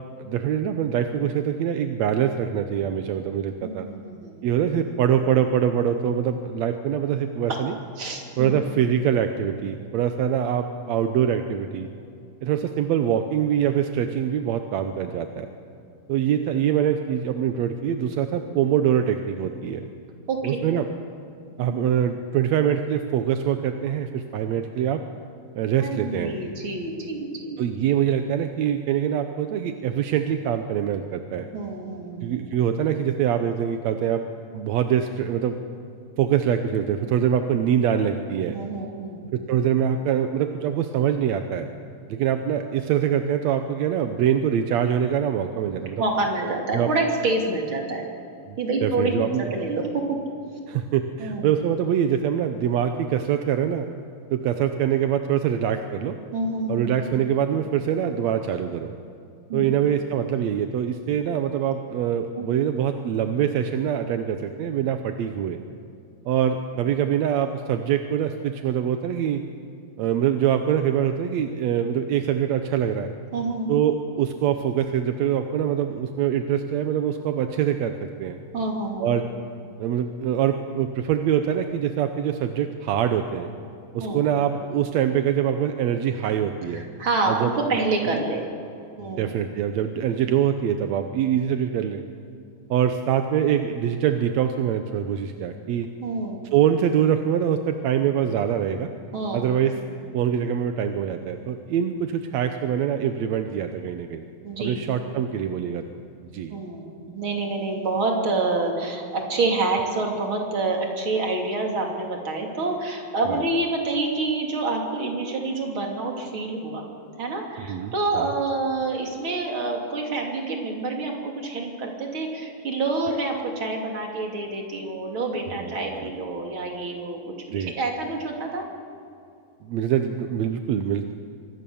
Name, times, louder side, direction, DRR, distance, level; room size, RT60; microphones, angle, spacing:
voice 1, 0.2-3.9 4.4-7.8 8.4-11.9 12.4-15.5 16.1-19.9 20.4-20.9 21.6-25.0 25.6-26.4 27.6-31.5 32.2-34.2 34.5-35.6 36.2-38.6 39.3-41.7 42.1-46.0 46.7-46.9 48.5-48.6 48.8-49.5 50.7-53.9 54.3-56.2 56.7-58.9 59.5-65.6 66.3-69.4 70.0-73.1 73.7-78.4 79.0-79.3 79.8-83.5 83.9-86.8 87.3-87.5 89.0-92.0 92.7-95.9 96.5-98.9 99.3-99.7 100.1-104.3 104.6-105.8 106.3-106.6 113.3-113.4 117.7-118.3 123.1-123.2 125.6-126.1 127.5-127.7 129.6-131.1, right 9 dB, 70° right, 7 dB, 1.7 m, -24 dB
voice 2, 3.6-4.3 8.0-8.5 20.3-20.6 21.6-21.8 25.8-27.6 31.5-32.3 38.4-39.2 46.0-48.1 48.6-50.0 51.2-51.5 56.3-56.9 59.5-59.7 62.4-62.5 73.3-73.7 78.5-79.1 84.0-84.2 86.7-88.4 89.0-89.3 96.0-96.5 99.1-99.5 104.4-104.8 106.5-116.9 117.2-127.2 127.5-128.7, right 3 dB, 35° right, 1 dB, 3.5 m, -27 dB
25.0 x 20.0 x 7.1 m, 2.6 s
omnidirectional pair, 4.0 m